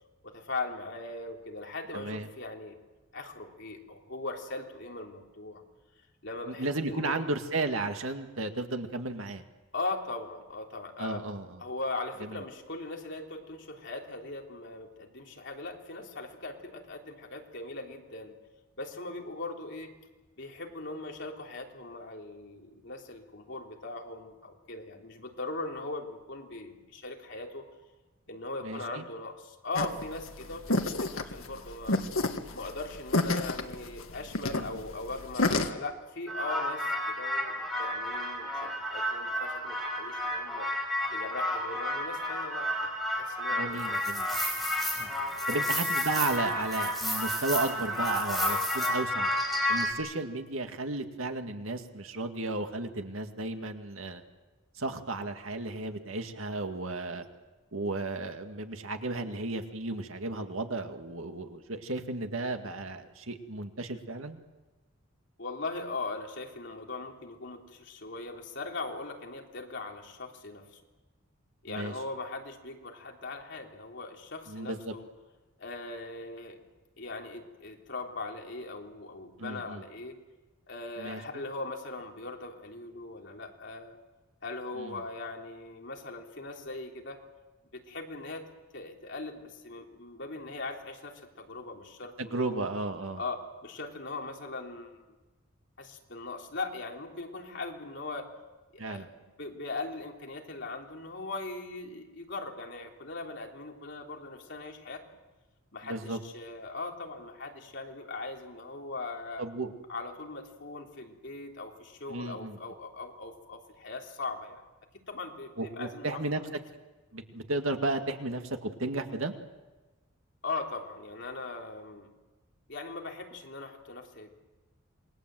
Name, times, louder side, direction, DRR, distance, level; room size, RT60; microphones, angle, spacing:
voice 1, 0.2-2.8 3.1-5.6 6.2-7.2 9.7-11.2 11.6-18.3 18.8-19.9 20.4-27.7 28.3-32.1 32.5-40.7 41.1-44.2 45.5-45.6 65.4-70.8 71.6-75.0 75.6-76.6 77.0-80.2 80.7-84.0 84.4-87.2 87.7-88.5 88.7-92.7 93.2-95.0 95.8-98.3 98.7-105.0 105.7-109.4 109.9-114.6 115.1-116.2 120.4-122.1 122.7-124.3, left 3 dB, 55° left, 1 dB, 3.4 m, -40 dB
voice 2, 1.9-2.3 6.5-9.4 11.0-11.6 12.3-12.4 28.6-29.0 34.5-34.6 43.5-44.3 45.0-45.1 45.5-49.3 49.7-54.2 54.8-57.2 57.7-64.4 71.7-71.9 74.5-74.9 79.4-79.8 81.0-81.4 84.8-85.0 92.2-93.2 98.8-99.1 105.9-106.2 109.4-109.7 112.1-112.6 115.6-116.4 117.1-119.3, right 2 dB, 75° right, 6 dB, 2.1 m, -34 dB
sound 1, 29.7-35.7, left 2 dB, 80° left, 1.7 m, -30 dB
sound 2, 36.3-49.9, left 1 dB, ahead, 5.1 m, -31 dB
27.5 x 21.5 x 7.7 m, 1.2 s
head